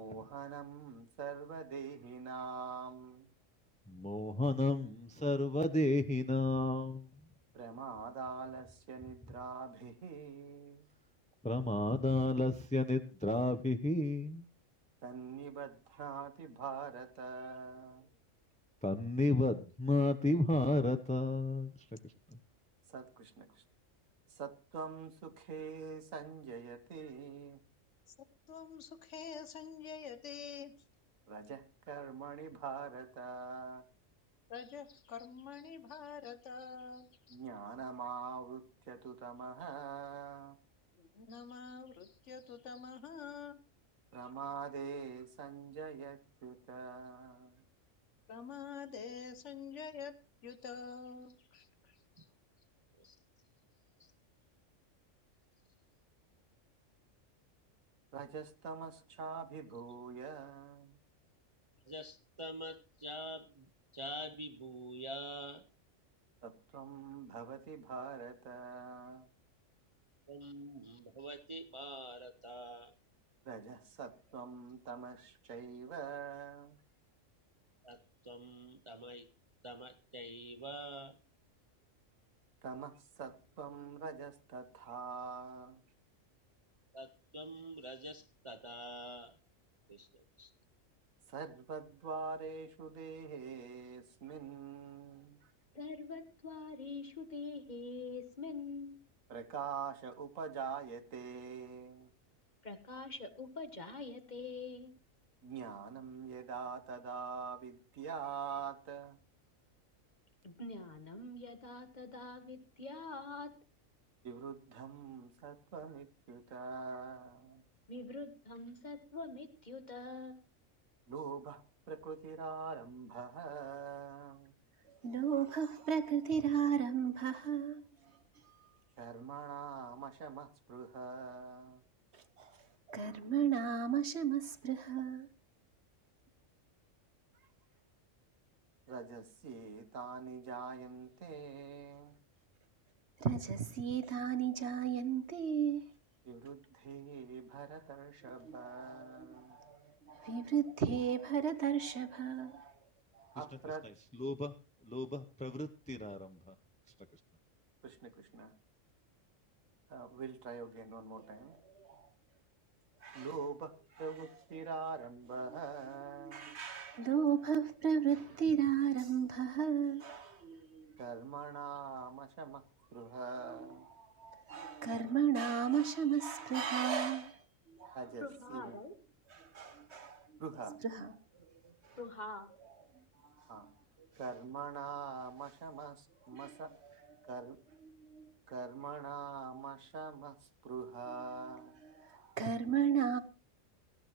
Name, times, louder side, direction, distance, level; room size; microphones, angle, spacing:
voice 1, 0.0-3.3 7.5-10.9 15.0-18.1 22.9-23.6 24.3-27.6 31.3-33.8 37.3-40.6 44.1-47.6 58.1-61.0 66.4-69.3 73.4-76.8 82.6-85.8 91.3-95.5 99.3-102.1 105.4-109.2 114.2-117.6 121.1-121.6 121.9-124.5 129.0-131.8 138.9-142.1 146.2-149.6 153.3-153.8 157.8-158.5 159.9-161.5 163.1-166.6 171.0-172.6 172.9-173.9 177.9-178.8 180.4-180.8 183.5-183.7 184.2-186.7 187.2-187.6 188.5-191.8, right 5 dB, 80° right, 1.5 m, -44 dB
voice 2, 3.9-7.2 11.4-14.4 18.8-22.4 154.1-154.5 154.8-156.5, left 2 dB, 10° left, 0.5 m, -32 dB
voice 3, 28.5-30.7 34.5-37.4 40.9-43.6 48.3-50.1 50.4-52.0, left 6 dB, 65° left, 1.2 m, -47 dB
voice 4, 61.9-65.7 70.3-72.9 77.8-79.3 79.6-81.2 86.9-89.4 89.9-90.5, right 1 dB, 30° right, 0.6 m, -47 dB
voice 5, 95.7-99.0 102.6-104.9 110.4-113.5 117.9-120.4 178.2-178.9 182.0-182.5, left 3 dB, 35° left, 1.5 m, -45 dB
voice 6, 124.8-128.2 128.4-128.7 132.1-135.3 143.2-145.9 148.2-152.7 153.1-153.4 161.2-162.1 163.0-163.3 166.1-171.0 173.4-178.0 179.3-180.4 180.7-182.0 182.9-183.0 183.4-183.7 184.0-184.1 186.3-186.6 186.8-186.9 187.2-187.3 187.8-188.3 191.3-193.2, right 8 dB, 60° right, 1.3 m, -35 dB
18.0 x 14.5 x 3.0 m
omnidirectional pair, 1.3 m